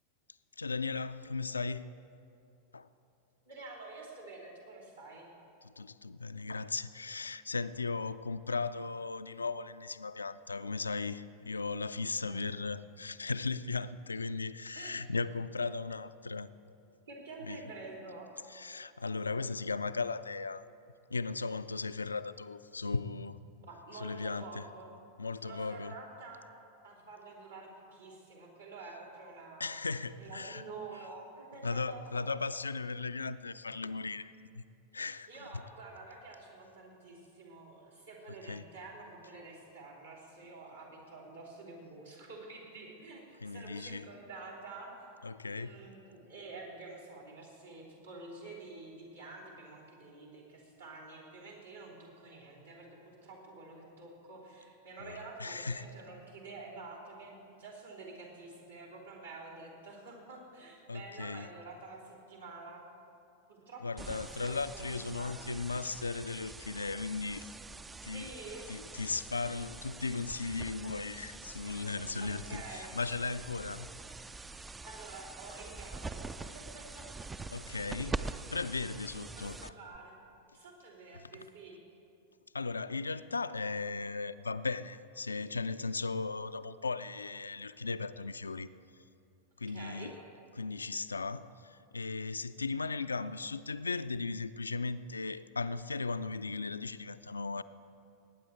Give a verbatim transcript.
Ciao Daniela, come stai? Adriano, io sto bene, tu come stai? Tutto, tutto bene, grazie. Senti, ho comprato di nuovo l'ennesima pianta, come sai io ho la fissa per, per le piante, quindi ne ho comprata un'altra. Che pianta hai Mi- preso? Allora, questa si chiama Calatea. Io non so quanto sei ferrata tu su, Ma sulle molto piante, poco. molto Sono poco. ferrata a farle durare pochissimo, quello è proprio una, un agnodo. La tua, la tua passione per le piante è farle morire, quindi. Io, guarda, a me piacciono tantissimo, sia quelle Ok, d'interno che quelle d'esterno. Adesso io abito a dosso di un bosco, quindi quindi sono dici. circondata Ok, mm, e abbiamo insomma diverse tipologie di, di piante, abbiamo anche dei, dei castagni. Ovviamente io non tocco niente perché purtroppo quello che tocco mi hanno regalato di recente un'orchidea elevata che già sono delicatissime, proprio a me hanno detto, ok. bella ma è durata una settimana. Guarda, Purtroppo tra l'altro io sono anche il master delle orchidee, quindi sì, ti sparo tutti i consigli che vuoi in relazione a quello. Ma ce ok. l'hai ancora? Allora, ho dei fiori. Ok, però è verde sotto. Solare. Sotto è verde, sì. Allora, in realtà eh, va bene, se- cioè nel senso dopo un po' le, le orchidee perdono i fiori, Ok. quindi, quindi ci sta. E se ti rimane il gambo e sotto è verde devi semplicemente annaffiare quando vedi che le radici diventano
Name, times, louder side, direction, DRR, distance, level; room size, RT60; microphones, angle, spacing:
voice 1, 0.6-1.8 2.7-2.9 5.6-16.5 17.4-17.6 18.5-20.6 21.1-23.4 23.9-24.6 25.2-26.0 29.6-30.6 31.6-34.6 34.9-35.3 38.5-38.6 43.4-44.1 45.2-45.8 55.0-55.8 60.9-61.5 63.8-67.5 68.0-68.3 68.7-73.9 77.5-78.2 78.5-79.7 82.5-88.7 89.6-90.2 90.6-97.6, left 4 dB, 75° left, 13 dB, 0.3 m, -37 dB
voice 2, 3.4-5.3 12.1-12.4 14.7-15.0 17.1-18.3 23.6-24.9 25.4-26.5 26.8-29.8 30.2-32.3 35.3-45.0 45.5-62.8 63.5-65.4 68.1-68.7 72.2-73.0 73.6-73.7 74.8-77.1 79.3-80.1 80.5-81.8 89.7-90.2, right 3 dB, 75° right, -5 dB, 3.3 m, -49 dB
sound 1, 64.0-80.0, right 3 dB, 15° right, 0.3 m, -45 dB
19.0 x 9.1 x 4.4 m, 2.5 s
figure-of-eight pair, 90°, 0 cm